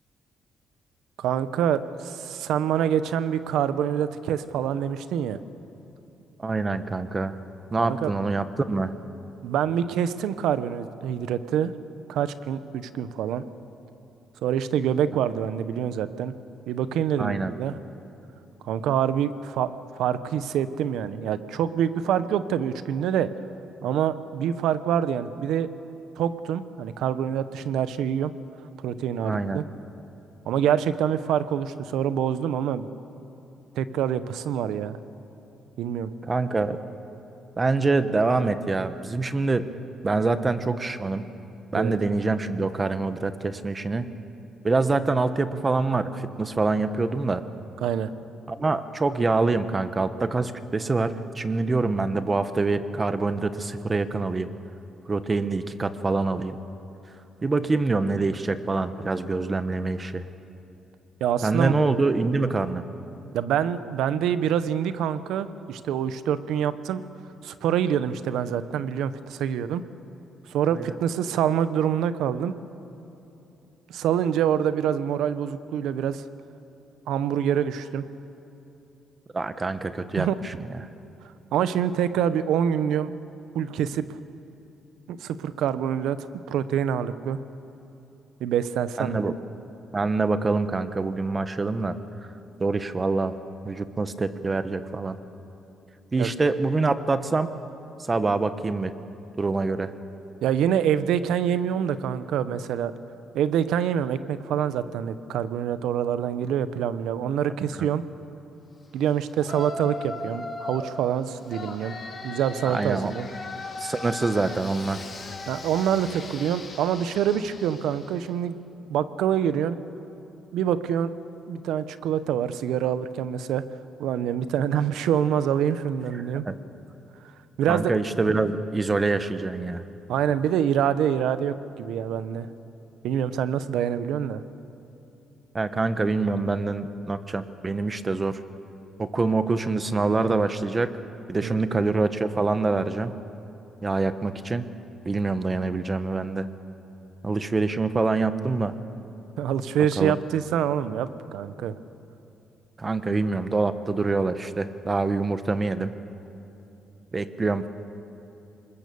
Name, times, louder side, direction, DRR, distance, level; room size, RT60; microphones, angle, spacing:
voice 1, 1.2-5.4 7.8-8.1 9.4-11.7 12.1-13.4 14.4-16.3 16.7-17.7 18.6-19.7 19.9-23.3 23.8-25.7 26.2-28.3 28.8-29.6 30.5-32.9 33.8-35.0 35.8-36.1 41.7-41.9 47.8-48.1 61.2-61.7 63.3-67.0 67.4-69.8 70.5-72.6 73.9-76.2 77.1-78.0 80.1-80.3 81.5-83.1 83.5-84.1 85.1-87.4 88.4-89.3 96.2-96.3 100.4-102.9 103.3-108.0 108.9-112.0 112.2-113.3 115.5-118.6 118.9-119.8 120.5-121.1 121.5-123.6 124.0-126.5 127.6-127.9 130.1-132.5 133.0-134.4 141.4-141.6 149.4-151.7, right 9 dB, 85° right, 13 dB, 0.9 m, -26 dB
voice 2, 6.4-7.4 7.7-8.9 17.2-17.5 29.2-29.6 36.2-36.8 37.6-39.7 40.0-41.2 41.7-44.1 44.6-47.4 48.5-54.5 55.1-56.6 57.4-60.3 61.4-62.8 70.7-71.0 79.3-80.9 89.0-89.3 89.9-92.0 92.6-93.3 93.6-95.2 96.1-97.5 98.0-98.9 99.4-99.9 107.8-107.9 112.6-113.1 113.8-115.0 126.4-126.6 127.7-129.8 135.5-138.4 139.0-140.9 141.3-143.1 143.8-144.7 145.0-146.5 147.2-148.7 150.0-150.2 152.8-155.9 157.1-157.7, right 3 dB, 25° right, 11 dB, 1.2 m, -25 dB
Yell, 109.4-110.9 111.5-118.2, left 2 dB, 40° left, 4.1 m, -38 dB
25.0 x 21.0 x 7.0 m, 2.9 s
cardioid pair, 90°, 0 cm